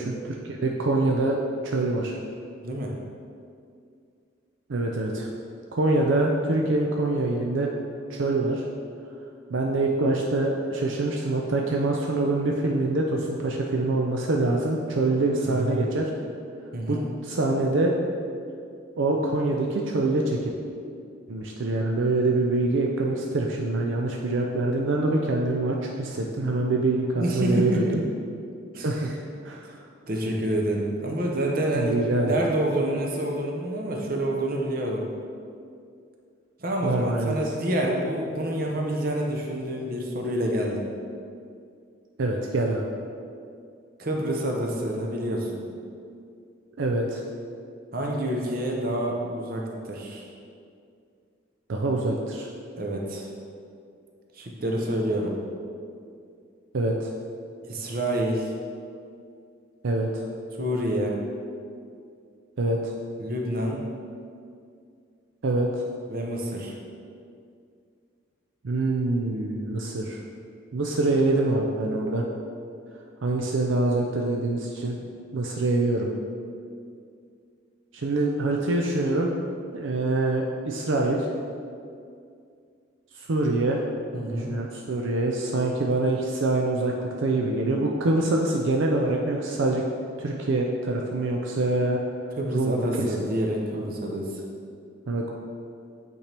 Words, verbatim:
Şu Türkiye'de Konya'da çöl var. Değil mi? Evet, evet. Konya'da, Türkiye'nin Konya ilinde çöl var. Ben de ilk başta şaşırmıştım. Hatta Kemal Sunal'ın bir filminde, Tosun Paşa filmi olması lazım, çölde bir Hı sahne hı. geçer. Hı Bu hı. sahnede o Konya'daki çölde çekilmiştir. Yani böyle de bir bilgi eklemek isterim. Şimdi ben yanlış bir cevap verdiğimden dolayı kendimi mahcup hissettim. Hemen bir bilgi katma gereği duydum. Teşekkür ederim. Ama zaten hani Rica ederim. nerede olduğunu, nasıl olduğunu bilmiyorum ama şöyle olduğunu biliyorum. Tamam, o zaman Aa, sana evet. diğer bu bunun yapabileceğini düşündüğüm bir soruyla geldim. Evet, gel abi. Kıbrıs Adası'nı biliyorsun. Evet. Hangi ülkeye daha uzaktır? Daha uzaktır. Evet. Şıkları söylüyorum. Evet. İsrail, Evet. Suriye, Evet. Lübnan Evet. ve Mısır. Hmm, Mısır. Mısır'ı eledim abi ben orada. Hangisine daha uzaktır dediğimiz için Mısır'ı eliyorum. Şimdi haritayı düşünüyorum. Ee, İsrail, Suriye, Hı hı. düşünüyorum Suriye. Sanki bana ikisi aynı uzaklıkta gibi geliyor. Bu Kıbrıs Adası genel olarak mı, yoksa sadece Türkiye tarafı mı, yoksa Kıbrıs Rum Adası, ülkesi mi? direkt Kıbrıs Adası. Ha,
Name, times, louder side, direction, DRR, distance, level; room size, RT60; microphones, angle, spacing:
voice 1, 0.0-1.4 1.6-2.2 4.7-5.3 5.7-7.7 8.1-8.6 9.5-16.1 16.9-17.0 17.2-18.0 19.0-20.5 21.3-28.0 28.8-29.1 29.4-29.7 31.7-32.3 36.8-37.3 42.2-42.9 46.8-47.2 51.7-52.5 56.7-57.1 59.8-60.2 62.6-62.9 65.4-65.8 68.6-70.2 70.7-72.3 73.2-75.0 75.3-76.1 77.9-79.3 79.7-81.3 83.2-83.9 84.3-89.8 90.2-92.0 92.5-93.1 95.1-95.3, right 2 dB, 70° right, 0 dB, 0.5 m, -25 dB
voice 2, 15.4-15.8 16.7-17.1 27.1-28.0 28.7-29.1 30.1-32.0 32.2-35.0 36.6-40.8 44.0-45.6 47.9-50.3 52.8-53.3 54.3-55.4 57.6-58.5 60.6-61.2 63.2-63.8 66.1-66.7 84.1-84.5 92.4-94.4, right 1 dB, 45° right, 0 dB, 0.8 m, -28 dB
8.4 x 4.4 x 3.4 m, 2.3 s
head